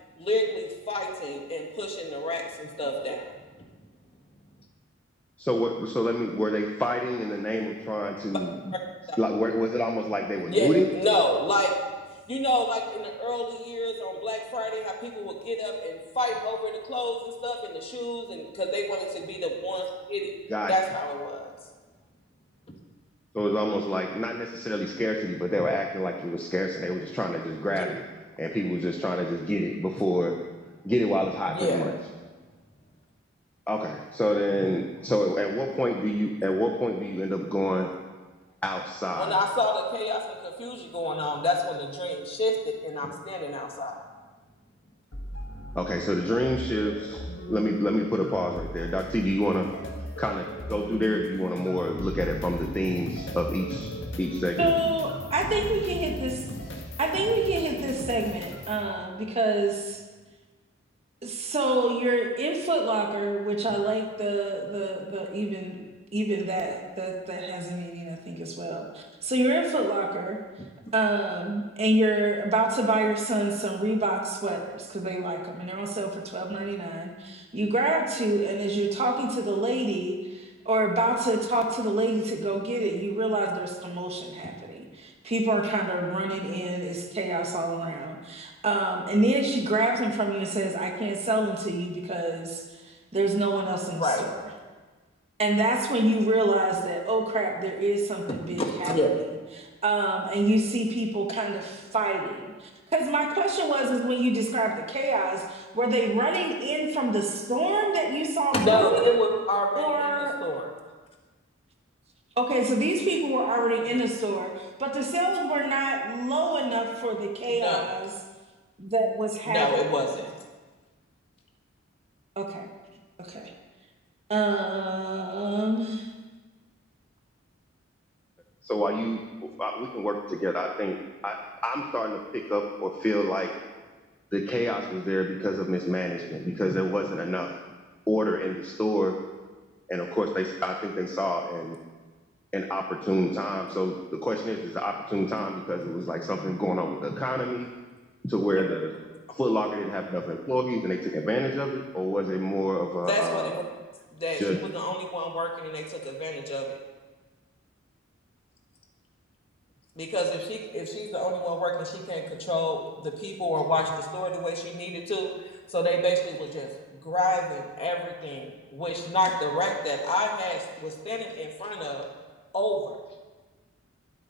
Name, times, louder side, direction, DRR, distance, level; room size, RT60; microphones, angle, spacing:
voice 1, 0.2-3.2 8.3-8.4 8.7-8.8 9.1-9.2 10.5-11.7 12.3-20.3 20.7-21.5 27.7-27.8 31.5-31.9 39.2-43.9 63.7-63.8 93.9-94.3 98.3-99.2 108.5-110.7 113.9-114.0 117.5-117.9 119.5-120.3 153.1-153.6 154.1-156.8 160.0-172.0 172.5-173.0, left 1 dB, 30° left, 2 dB, 1.6 m, -28 dB
voice 2, 5.4-8.5 9.2-10.9 20.5-20.7 23.3-28.0 28.4-30.4 30.8-31.9 33.7-37.9 38.6-39.4 45.7-49.7 50.2-53.9 54.2-54.7 128.6-129.2 129.6-131.0 131.2-131.4 131.6-133.5 134.3-137.5 138.1-139.2 139.9-141.8 142.5-147.7 148.2-148.9 149.3-153.6 154.4-154.6, equal, 10° left, 1 dB, 0.8 m, -28 dB
sound 1, 45.1-58.8, equal, 70° left, 1.9 m, -37 dB
voice 3, 54.6-56.4 57.0-60.0 61.2-65.9 66.1-70.4 70.9-92.6 93.1-94.4 95.4-99.0 99.8-102.5 102.9-109.2 109.7-110.4 112.4-118.1 118.8-119.8 122.4-122.7 123.2-123.5 124.3-126.1, right 2 dB, 35° right, 3 dB, 1.5 m, -27 dB
23.0 x 8.6 x 4.1 m, 1.3 s
head